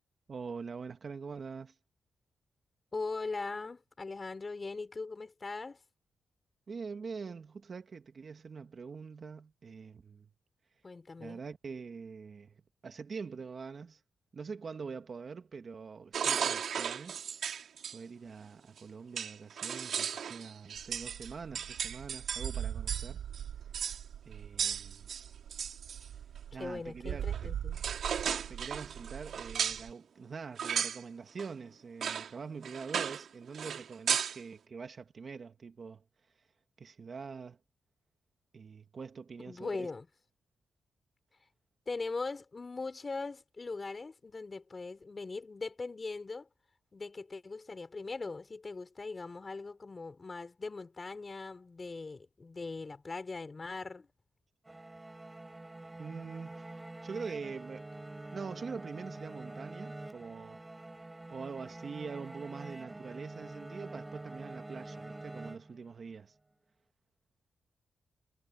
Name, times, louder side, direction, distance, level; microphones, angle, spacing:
voice 1, 0.3-1.7 6.7-10.3 11.2-14.0 14.3-17.2 17.9-23.2 24.3-25.1 26.5-27.5 28.5-36.0 36.8-37.6 38.5-39.9 56.0-56.7 57.0-57.9 58.3-60.6 61.3-66.3, right 5 dB, 45° right, 2.2 m, -44 dB
voice 2, 2.9-5.8 10.8-11.4 26.6-27.9 39.4-40.1 41.9-46.5 46.9-54.1, left 3 dB, 30° left, 3.9 m, -40 dB
sound 1, 16.1-18.0 18.8-18.9 19.2-23.1 23.3-23.4 23.7-24.0 24.6-26.1 27.3-27.5 27.7-29.9 30.6-31.0 31.4-31.5 32.0-32.3 32.6-33.3 33.5-34.4, right 8 dB, 70° right, 3.8 m, -35 dB
sound 2, 20.8-29.9, right 10 dB, 85° right, 5.6 m, -42 dB
sound 3, 54.7-66.1, right 2 dB, 15° right, 7.0 m, -46 dB
cardioid pair, 95°, 0 cm